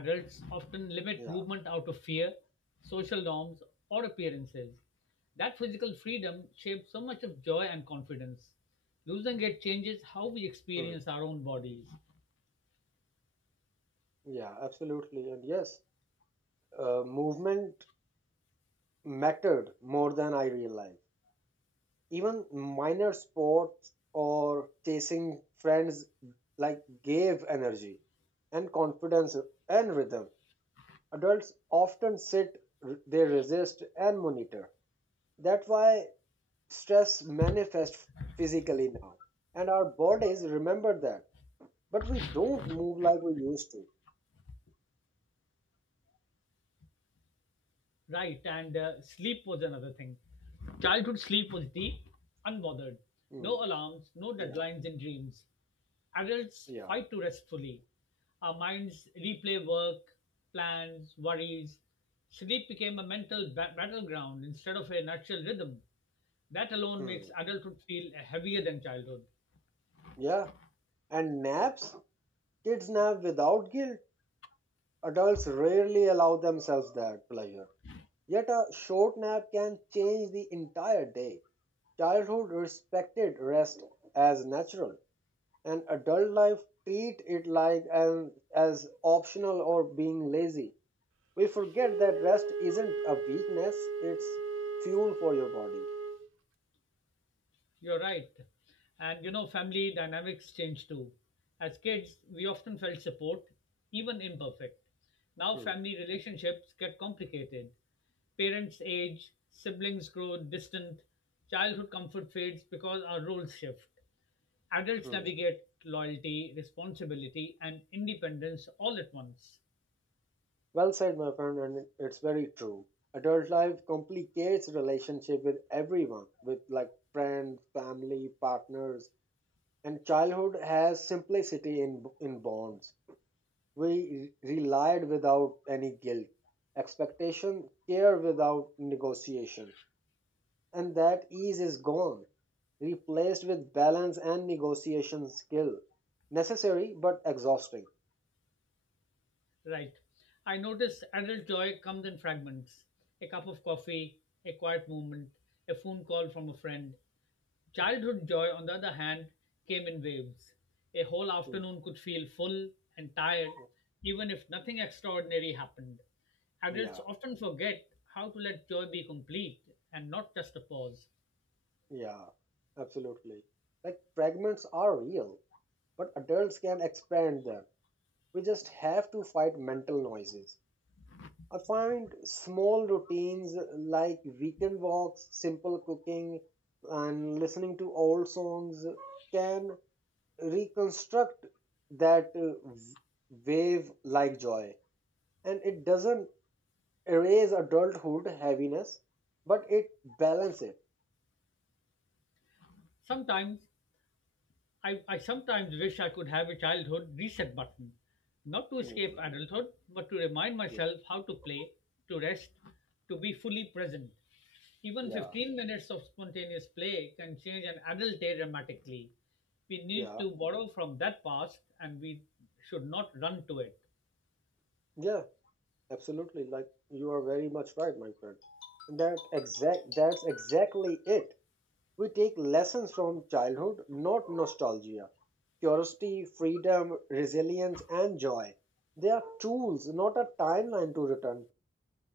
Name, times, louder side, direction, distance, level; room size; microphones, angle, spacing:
voice 1, 0.0-2.4 2.8-3.6 3.9-4.7 5.4-8.4 9.1-12.0 30.8-31.0 37.4-37.5 38.2-38.4 42.1-43.1 48.1-50.2 50.6-52.0 52.4-53.0 53.4-55.3 56.1-57.8 58.4-60.0 60.5-61.7 62.3-65.8 66.5-69.2 70.0-70.2 77.8-78.1 97.8-98.3 99.0-101.1 101.6-103.4 103.9-104.7 105.4-107.7 108.4-109.3 109.6-111.0 111.5-113.7 114.7-115.6 115.8-119.5 139.7-139.8 149.6-149.9 150.5-152.6 153.2-154.1 154.4-155.3 155.7-156.9 157.7-159.3 159.7-160.3 160.9-162.7 163.0-163.6 164.0-166.0 166.6-167.8 168.1-169.5 169.9-171.0 181.1-181.5 202.7-202.8 203.1-203.6 204.8-207.9 208.4-211.7 212.1-212.7 213.1-214.1 214.8-219.1 219.7-222.2 222.6-223.7 228.4-229.3 229.5-229.7 229.9-230.5, left 4 dB, 70° left, 0.6 m, -36 dB
voice 2, 14.3-15.8 16.7-17.7 19.0-21.0 22.1-23.7 24.1-25.4 25.6-26.3 26.6-28.0 28.5-30.3 31.1-32.5 32.8-34.7 35.4-36.1 36.7-37.9 38.4-39.2 39.5-41.2 41.9-43.8 53.3-53.5 54.4-54.6 56.7-56.9 67.0-67.2 70.2-70.5 71.1-72.0 72.6-74.0 75.0-77.7 78.3-81.4 82.0-83.9 84.1-85.0 85.6-86.6 86.9-90.7 91.4-94.4 94.8-95.8 105.6-105.7 115.1-115.2 120.7-122.8 123.1-126.9 127.1-129.0 129.8-132.8 133.8-136.3 136.8-139.7 140.7-142.2 142.8-145.8 146.3-147.8 161.5-161.6 166.7-166.9 171.9-172.3 172.8-173.4 173.8-175.4 176.0-177.6 178.3-180.4 181.5-186.4 186.8-189.8 190.4-191.3 191.9-192.9 193.3-194.7 195.4-196.3 197.1-199.0 199.5-200.7 208.8-209.0 215.0-215.3 220.0-220.2 225.0-225.2 225.9-226.6 226.9-228.3 228.9-231.3 232.0-235.1 235.6-238.5 239.0-241.5, right 2 dB, 10° right, 0.3 m, -31 dB
Wind instrument woodwind instrument, 91.8-96.3, right 5 dB, 85° right, 0.5 m, -35 dB
7.5 x 2.5 x 2.6 m
head